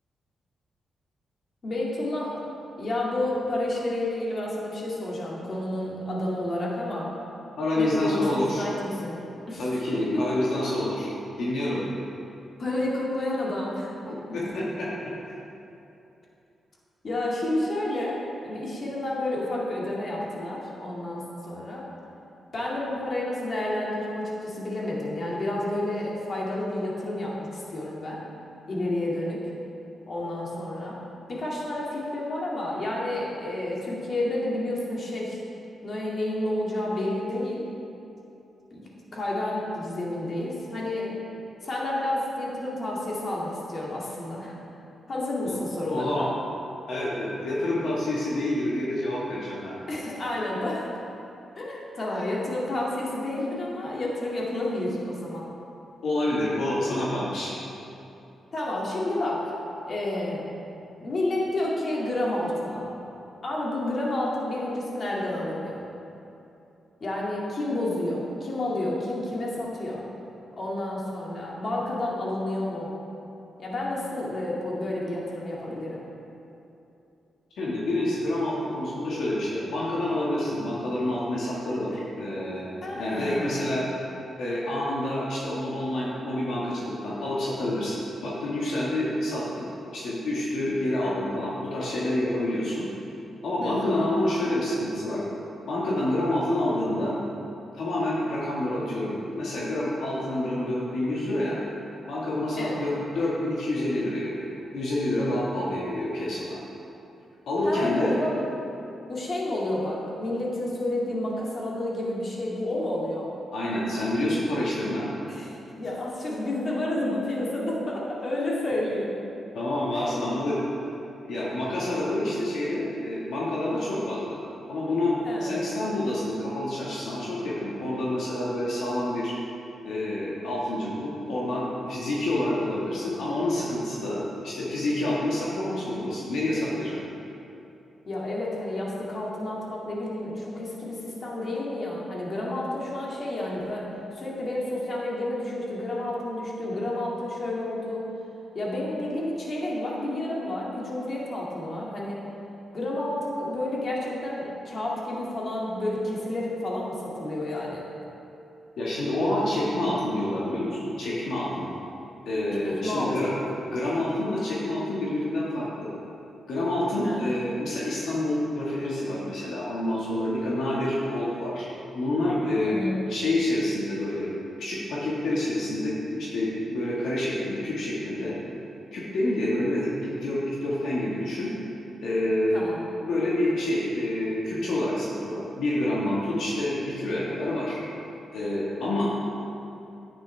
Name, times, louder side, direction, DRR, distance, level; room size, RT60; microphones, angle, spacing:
voice 1, 1.6-2.4 2.8-7.1 7.8-9.2 9.5-10.3 12.6-14.2 17.0-21.9 22.5-28.2 28.7-29.4 30.1-31.0 31.3-35.4 35.8-37.6 38.7-41.1 41.6-44.6 45.1-46.3 49.9-50.9 51.6-55.5 56.9-57.1 58.5-59.5 59.9-60.5 61.0-62.9 63.4-65.9 67.0-70.1 70.6-72.9 73.6-76.0 82.8-83.5 93.6-93.9 102.5-102.8 107.6-108.3 109.1-113.3 115.3-119.1 119.9-120.2 125.2-125.7 138.1-143.9 144.1-148.0 148.5-152.2 152.7-157.8 162.6-163.4 167.0-167.4 172.6-173.0 182.5-182.8, left 1 dB, 50° left, -4 dB, 2.2 m, -30 dB
voice 2, 7.6-8.6 9.6-11.8 14.0-14.9 15.3-15.4 45.4-45.5 45.9-46.3 46.9-49.8 56.0-57.5 77.6-83.9 84.4-92.9 93.4-95.2 95.7-97.2 97.7-101.6 102.1-106.6 107.5-108.2 113.5-115.1 119.5-120.6 121.2-124.4 124.7-129.3 129.8-137.0 158.8-161.7 162.2-163.3 163.7-165.9 166.5-172.8 173.1-174.3 174.6-178.4 178.9-181.5 182.0-187.8 188.3-189.0, left 1 dB, 80° left, -6 dB, 1.6 m, -28 dB
10.0 x 9.5 x 3.4 m, 2.8 s
cardioid pair, 80°, 0 cm